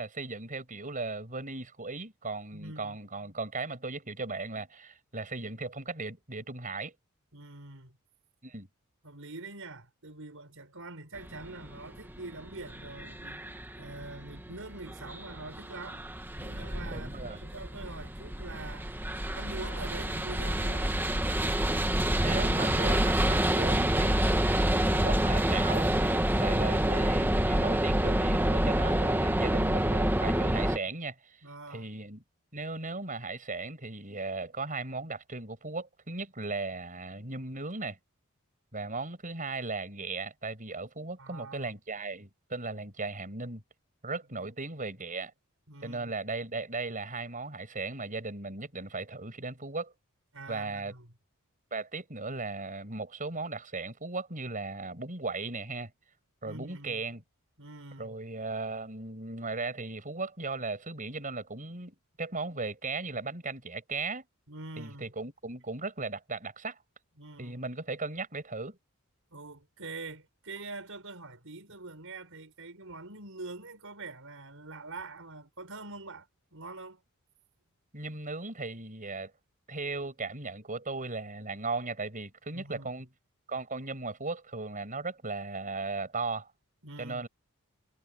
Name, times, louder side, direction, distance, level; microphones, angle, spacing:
voice 1, 0.0-7.0 8.4-8.7 16.9-17.5 22.1-31.4 31.7-32.2 32.5-38.0 38.7-43.6 44.0-45.3 45.8-49.9 50.5-50.9 51.7-55.9 56.4-57.2 58.0-64.2 64.8-66.8 67.4-68.8 77.9-79.3 79.7-83.1 83.5-86.5 87.0-87.3, right 3 dB, 35° right, 7.6 m, -37 dB
voice 2, 2.5-3.0 7.3-8.0 9.0-13.4 13.8-16.0 16.4-19.0 19.3-21.0 31.4-31.9 41.2-41.7 44.3-44.5 45.7-46.1 50.3-51.1 56.4-57.0 57.6-58.2 64.5-65.1 67.2-67.7 69.3-77.0 82.5-83.0 86.8-87.3, right 2 dB, 60° right, 6.9 m, -44 dB
sound 1, 11.2-30.8, right 1 dB, 10° right, 1.7 m, -28 dB
head